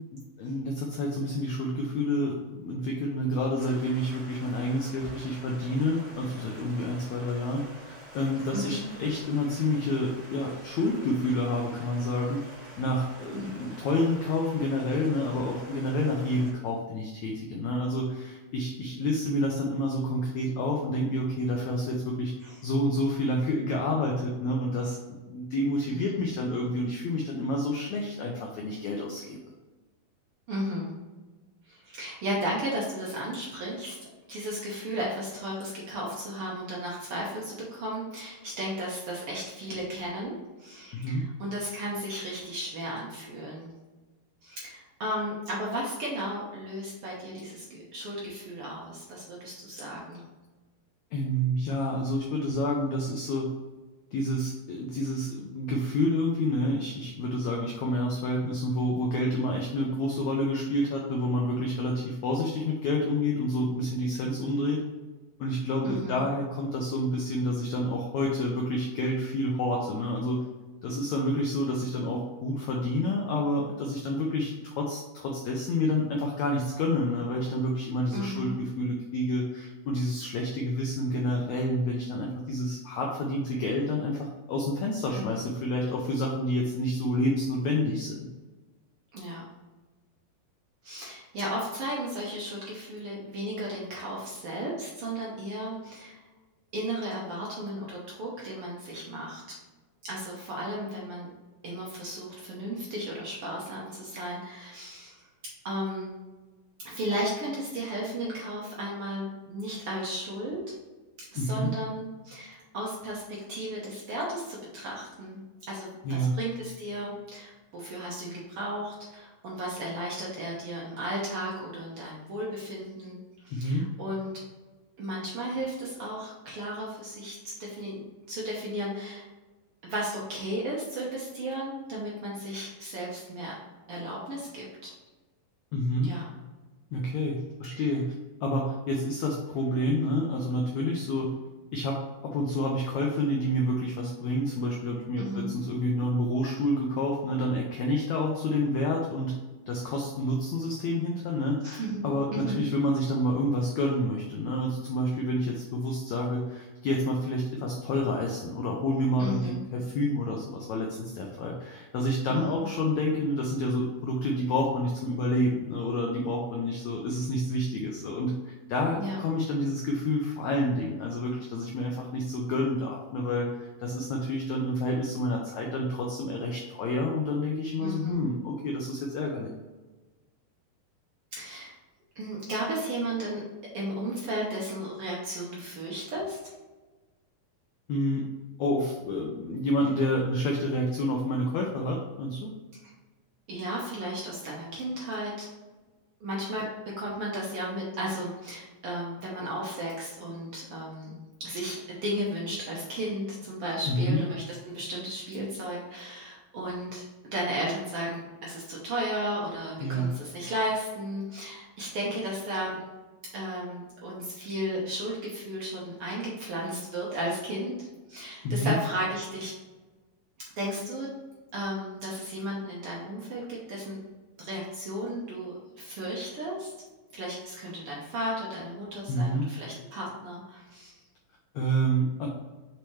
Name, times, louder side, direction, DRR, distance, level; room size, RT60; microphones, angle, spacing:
voice 1, 0.1-12.4 12.8-22.3 22.6-29.4 40.9-41.2 51.1-53.5 54.1-64.8 65.4-70.4 70.8-74.5 74.8-88.3 111.3-111.7 116.0-116.4 123.5-123.8 135.7-136.1 136.9-138.1 138.4-141.3 141.7-149.3 149.7-179.5 187.9-188.2 188.6-192.5 203.9-204.2 209.8-210.1 218.4-218.8 229.1-229.4 231.5-232.3, left 1 dB, 85° left, 0 dB, 1.6 m, -29 dB
Stream, 3.6-16.5, right 1 dB, 35° right, 1.3 m, -47 dB
voice 2, 8.5-8.9 13.3-13.4 22.4-22.6 25.9-26.2 30.5-31.0 31.7-43.7 44.4-50.2 65.8-66.2 78.1-78.6 85.2-85.3 89.1-89.4 90.8-96.2 96.7-99.6 100.0-101.3 101.6-105.2 105.6-106.1 106.8-110.6 111.3-113.2 113.5-115.4 115.7-123.2 123.4-124.3 125.0-128.0 128.3-129.3 129.8-133.5 133.9-134.9 136.0-136.3 137.7-137.9 145.2-145.6 151.6-152.0 152.3-152.7 159.2-159.6 162.3-162.7 169.0-169.2 177.8-178.3 181.3-181.7 182.1-183.4 183.7-186.4 193.5-195.5 196.2-196.7 197.0-207.0 207.3-212.8 213.3-219.5 220.6-221.1 221.5-224.0 224.4-226.7 227.1-231.0, right 1 dB, 80° right, -5 dB, 1.3 m, -34 dB
6.8 x 4.4 x 3.2 m, 1.2 s
omnidirectional pair, 4.2 m